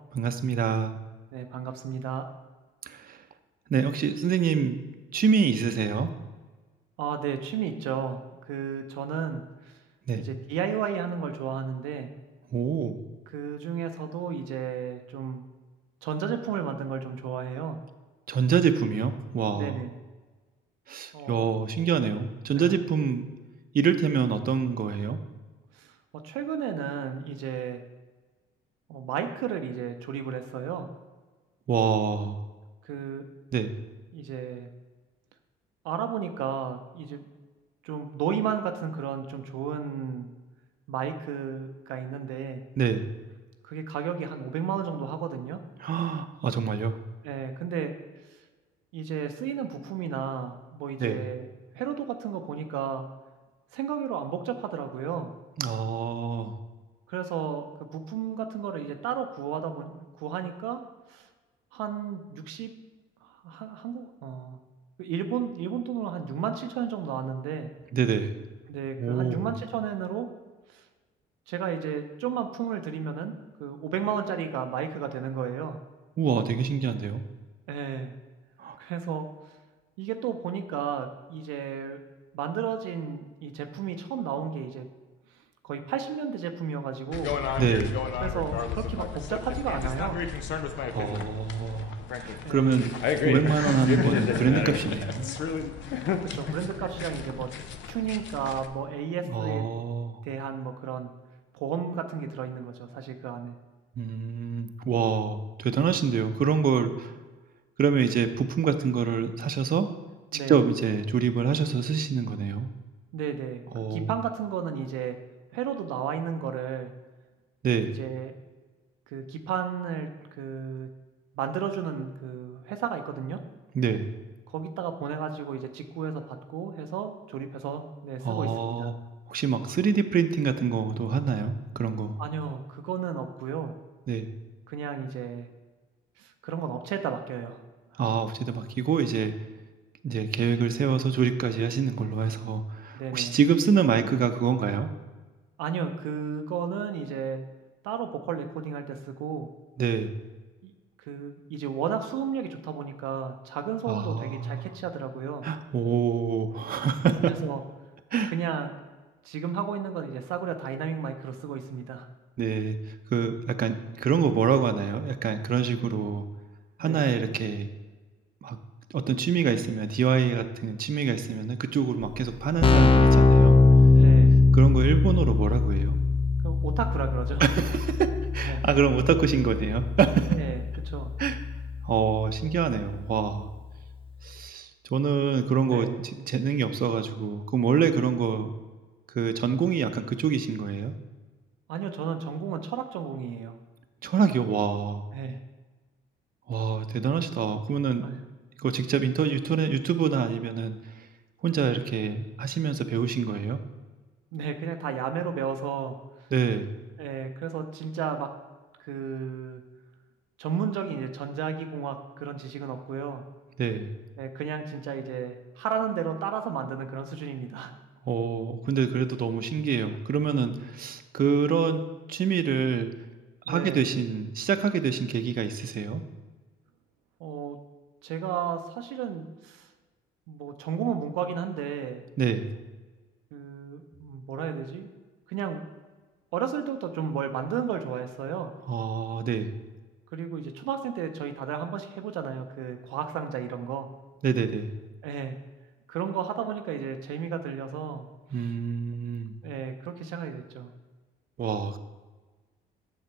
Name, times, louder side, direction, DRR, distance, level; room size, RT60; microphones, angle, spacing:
voice 1, 0.1-1.0 2.8-3.2 3.7-4.8 5.1-6.1 10.1-10.2 12.5-12.9 18.3-19.8 20.9-23.3 23.7-25.2 31.7-32.4 33.5-33.7 42.8-43.0 45.8-47.0 51.0-51.2 55.6-56.6 67.9-68.3 69.0-69.5 76.2-77.2 78.6-78.8 87.6-88.0 90.9-92.9 93.2-95.3 99.3-100.2 104.0-107.1 107.8-109.9 110.3-112.7 113.7-114.1 117.6-117.9 123.7-124.1 128.2-128.9 129.3-132.2 134.1-134.3 138.0-139.3 140.0-144.9 149.8-150.1 153.9-154.7 155.4-157.3 158.1-158.3 162.4-166.2 166.8-167.7 168.4-168.6 168.9-173.6 174.5-176.0 177.4-180.4 181.2-181.4 181.8-183.5 184.2-188.5 189.1-190.9 194.0-195.0 196.5-198.1 198.6-200.8 201.4-203.6 206.3-206.7 213.6-213.9 218.0-221.8 222.1-222.9 223.5-226.0 232.2-232.5 238.7-239.5 244.2-244.7 248.3-249.3 251.4-251.8, right 7 dB, 45° right, 9 dB, 0.6 m, -26 dB
voice 2, 1.3-2.2 7.0-9.7 10.2-12.1 13.3-15.4 16.0-17.8 19.5-19.9 21.1-21.5 22.6-22.7 25.7-25.9 26.2-27.8 28.9-30.9 32.8-33.3 34.1-34.7 35.8-37.3 37.8-40.3 40.9-42.6 43.6-45.6 47.2-47.9 48.9-51.5 51.7-53.1 53.7-55.3 57.1-60.8 61.1-61.3 61.7-62.7 63.2-64.6 65.0-67.7 68.7-70.3 70.7-70.8 71.5-73.3 73.6-75.8 77.7-78.1 78.8-79.3 80.0-82.0 82.3-84.9 85.6-87.3 88.2-90.2 92.4-92.8 96.2-97.5 97.9-99.6 100.2-101.1 101.5-103.6 110.3-110.6 113.1-113.6 113.9-115.2 115.5-116.9 117.8-118.3 119.1-120.1 120.4-120.9 121.4-123.4 124.5-128.9 132.2-133.7 134.7-135.5 136.2-137.6 137.9-138.1 142.9-143.4 145.6-147.4 147.8-149.5 150.6-150.7 151.0-155.4 157.3-157.6 158.3-158.8 159.2-162.1 166.8-167.0 173.9-174.4 176.4-177.5 178.4-178.6 180.3-181.1 185.7-185.9 191.7-193.6 195.1-195.4 198.0-198.2 204.3-206.3 207.0-208.3 208.8-209.6 210.4-213.2 214.2-217.7 223.5-223.8 227.2-227.6 228.0-229.7 230.3-232.0 233.3-234.9 235.3-235.7 236.3-238.5 240.1-243.9 245.0-245.4 245.9-248.6 249.4-250.7, right 8 dB, 80° right, 6 dB, 0.6 m, -33 dB
saqqara outside, 87.1-98.7, left 7 dB, 60° left, 0.7 m, -31 dB
Keyboard (musical), 172.0-172.1 172.3-182.9, left 3 dB, 25° left, 0.6 m, -21 dB
6.7 x 6.4 x 4.5 m, 1.3 s
supercardioid pair, 65°, 21 cm